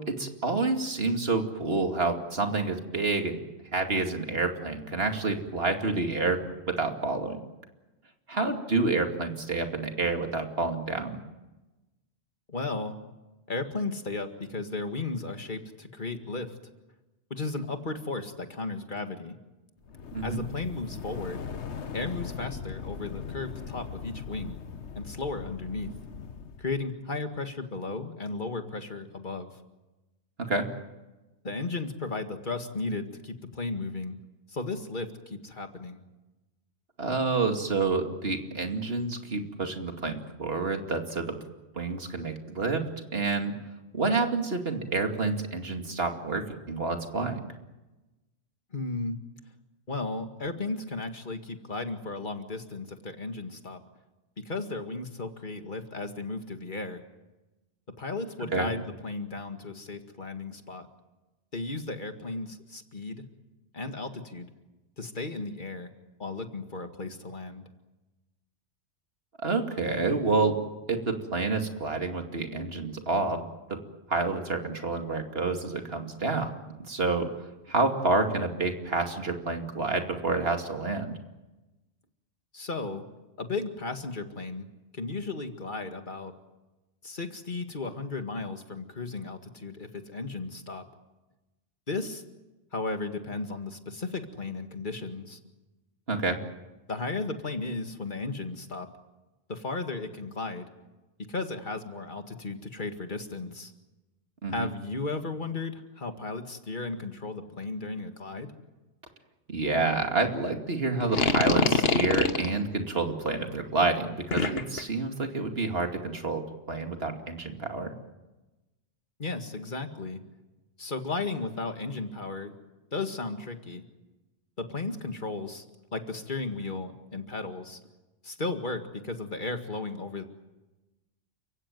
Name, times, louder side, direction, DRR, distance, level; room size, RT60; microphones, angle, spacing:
voice 1, 0.0-3.4 3.7-7.4 8.3-11.2 20.1-20.4 30.4-30.7 37.0-41.3 41.7-42.8 43.1-43.5 43.9-47.4 58.5-58.7 69.4-70.6 70.9-73.4 73.7-73.8 74.1-76.5 76.9-77.3 77.7-81.2 96.1-96.4 104.4-104.7 109.5-116.4 116.7-117.9, right 3 dB, 60° right, 4 dB, 2.7 m, -28 dB
voice 2, 12.5-13.0 13.5-16.5 17.3-19.4 20.2-21.4 21.9-24.6 25.0-26.0 26.6-29.5 31.4-34.2 34.5-36.0 48.7-49.2 49.9-53.8 54.4-57.0 58.0-60.9 61.5-63.2 63.7-64.5 65.0-65.9 66.2-67.7 82.5-83.0 83.4-84.7 84.9-86.3 87.0-90.9 91.9-92.2 92.7-95.4 96.9-98.9 99.5-100.7 101.3-103.7 104.5-108.5 119.2-120.2 120.8-122.5 122.9-123.8 124.6-125.6 125.9-127.8 128.2-130.2, left 3 dB, 45° left, 6 dB, 2.1 m, -35 dB
sound 1, 19.8-26.8, left 6 dB, 85° left, 1.5 m, -40 dB
sound 2, 111.0-112.5 114.3-114.8, left 3 dB, 65° left, 1.7 m, -24 dB
30.0 x 16.5 x 9.3 m, 1.1 s
omnidirectional pair, 1.1 m